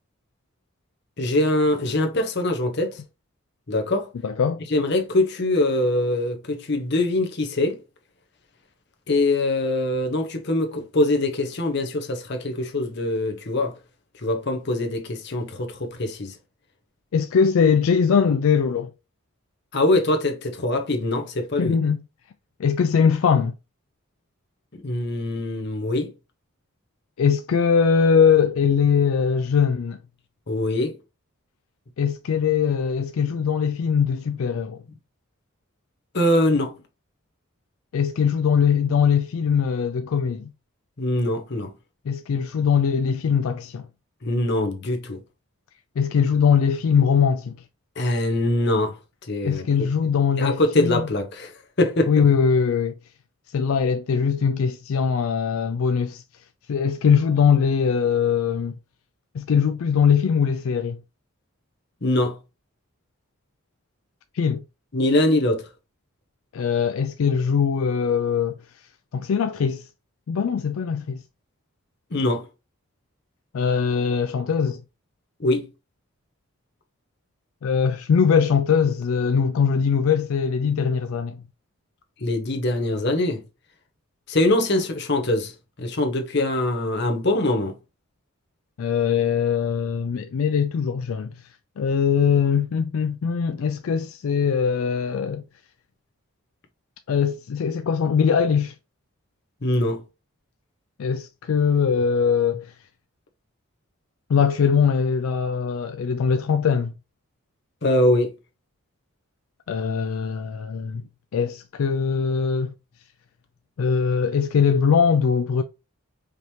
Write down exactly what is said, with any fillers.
J'ai un, j'ai un personnage en tête, d'accord? D'accord. Et j'aimerais que tu, euh, que tu devines qui c'est. Et euh, donc, tu peux me co- poser des questions. Bien sûr, ça sera quelque chose de, tu vois, tu vas pas me poser des questions trop, trop précises. Est-ce que c'est Jason Derulo? Ah ouais, toi, t'es, t'es trop rapide. Non, c'est pas lui. Est-ce que c'est une femme? Hmm, oui, Est-ce que elle est euh, jeune? oui, Est-ce qu'elle est, euh, est-ce qu'elle joue dans les films de super-héros? euh, non, Est-ce qu'elle joue dans les, dans les films euh, de comédie? non, non, Est-ce qu'elle joue dans les, les films d'action? non, du tout. Est-ce qu'elle joue dans les films romantiques? Euh, non, Est-ce t'es, qu'elle t'es- joue dans t'es à les côté de la films... plaque. Oui, oui, oui, oui, oui. Celle-là, elle était juste une question euh, bonus. C'est- Est-ce qu'elle joue dans les... euh, Est-ce qu'elle joue plus dans les films ou les séries? Non, Films. ni l'un ni l'autre. Euh, est-ce qu'elle joue... euh, Donc c'est une actrice. Bah non, c'est pas une actrice. Non, Euh, chanteuse. oui, Euh, nouvelle chanteuse. Euh, nou- quand je dis nouvelle, c'est les dix dernières années. les dix dernières années. C'est une ancienne ch- chanteuse. Elle chante depuis un, un bon moment. Euh, mais, mais elle est toujours jeune. Euh, est-ce que c'est... euh, euh, c'est c'est quoi son... Billie Eilish? Non, Est-ce que euh, là actuellement elle, a- elle est dans les trentaines? euh, oui, Euh, est-ce que euh, est-ce qu'elle est blonde ou brune?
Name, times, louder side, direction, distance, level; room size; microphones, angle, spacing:
voice 1, 1.2-3.0 3.7-4.1 4.7-7.8 9.1-13.7 14.2-16.3 19.7-21.8 24.7-26.1 30.5-31.0 36.1-36.7 41.0-41.7 44.2-45.2 48.0-49.0 49.3-49.6 50.4-51.5 51.8-52.1 62.0-62.4 64.9-65.7 72.1-72.4 75.4-75.7 82.2-83.4 84.3-85.5 85.8-87.7 99.6-100.0 107.8-108.3, left 1 dB, 50° left, 0.9 m, -23 dB
voice 2, 4.2-4.6 17.1-18.9 21.6-22.0 22.6-23.5 27.2-30.0 32.0-34.8 37.9-40.5 42.1-43.9 46.0-47.6 49.4-51.1 52.1-52.9 53.5-56.2 56.7-58.8 59.3-61.0 64.3-64.6 66.5-68.6 69.1-69.9 70.3-71.2 73.5-74.8 77.6-81.4 88.8-91.4 91.8-95.4 97.1-98.7 101.0-102.7 104.3-106.9 109.7-111.0 111.3-112.7 113.8-115.6, left 6 dB, 75° left, 0.4 m, -21 dB
5.1 x 3.0 x 2.7 m
head